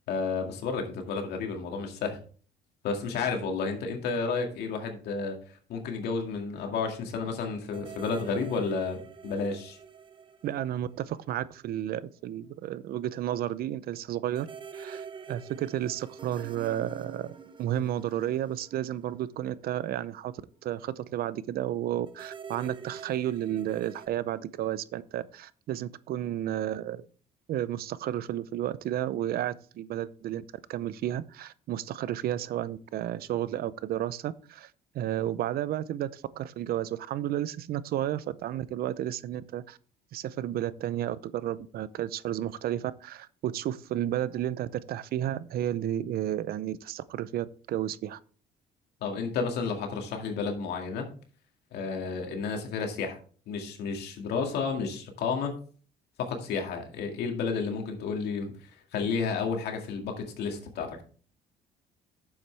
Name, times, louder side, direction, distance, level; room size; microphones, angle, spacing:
voice 1, 0.1-2.2 2.8-9.8 49.0-51.1 51.7-53.2 53.5-55.5 56.2-58.5 58.9-61.0, left 5 dB, 75° left, 2.1 m, -31 dB
sound 1, 7.7-11.5 11.7-11.8 14.3-19.7 22.1-24.1, right 6 dB, 30° right, 0.8 m, -46 dB
voice 2, 10.4-14.5 14.7-17.3 17.6-20.3 20.6-27.1 27.5-30.4 30.7-39.8 40.1-48.2, right 12 dB, 65° right, 0.6 m, -32 dB
9.6 x 7.2 x 3.4 m
cardioid pair, 110°, 17 cm